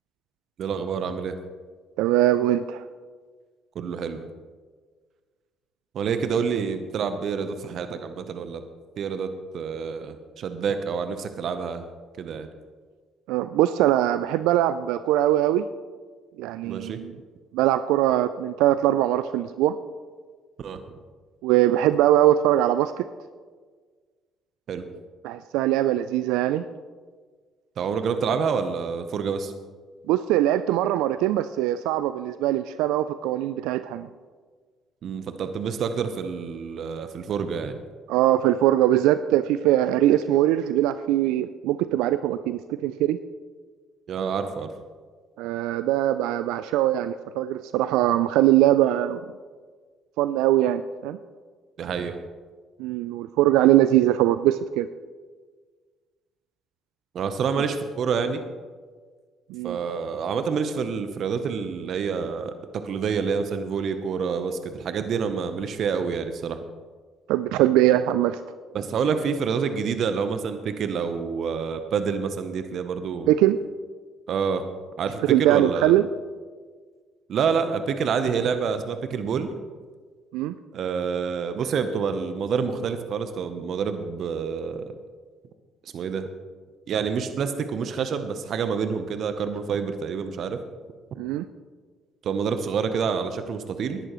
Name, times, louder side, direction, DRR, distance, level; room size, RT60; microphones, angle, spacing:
voice 1, 0.6-1.4 3.7-4.2 5.9-8.6 9.0-11.8 12.2-12.5 16.6-17.0 20.6-20.8 24.7-24.8 27.8-29.5 35.0-37.8 44.1-44.7 51.8-52.2 57.1-58.4 59.6-62.5 62.8-66.6 68.7-73.4 74.3-74.6 75.0-75.9 77.3-79.5 80.7-84.8 85.8-86.2 86.9-90.6 92.2-94.0, right 6 dB, 60° right, 9 dB, 0.8 m, -27 dB
voice 2, 2.0-2.8 13.3-15.7 16.4-17.1 17.5-19.8 21.4-23.1 25.2-26.6 30.1-34.1 38.1-43.2 45.4-49.2 50.2-51.2 52.8-54.9 59.5-59.8 67.3-68.4 73.3-73.6 75.3-76.0 80.3-80.5 91.2-91.4, right 13 dB, 75° right, 13 dB, 0.3 m, -21 dB
19.0 x 11.0 x 3.1 m, 1.5 s
hypercardioid pair, 55°, 0 cm